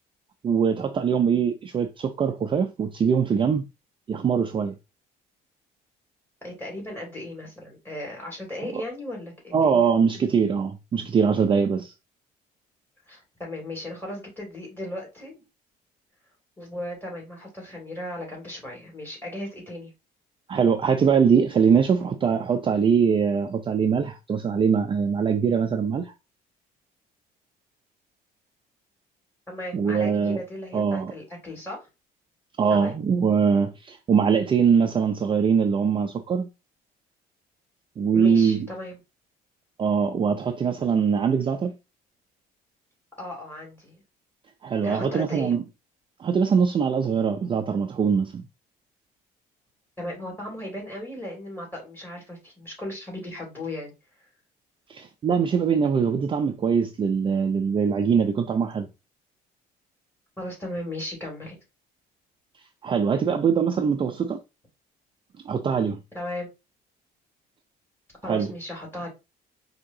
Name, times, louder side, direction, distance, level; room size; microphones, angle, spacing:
voice 1, 0.4-3.6 4.1-4.7 9.5-11.9 20.5-26.1 29.7-30.4 30.7-31.1 32.6-36.5 38.0-38.7 39.8-41.7 44.6-45.6 46.2-48.4 54.9-58.9 62.8-64.4 65.5-66.0 68.3-68.5, right 6 dB, 30° right, 0.4 m, -22 dB
voice 2, 6.4-9.8 13.1-15.3 16.6-19.9 29.5-31.8 32.7-33.0 38.1-39.0 43.2-44.0 44.8-45.5 50.0-53.9 60.4-61.6 63.9-64.1 66.1-66.5 68.2-69.1, left 1 dB, 15° left, 2.4 m, -36 dB
4.6 x 2.8 x 2.6 m
cardioid pair, 110°, 17 cm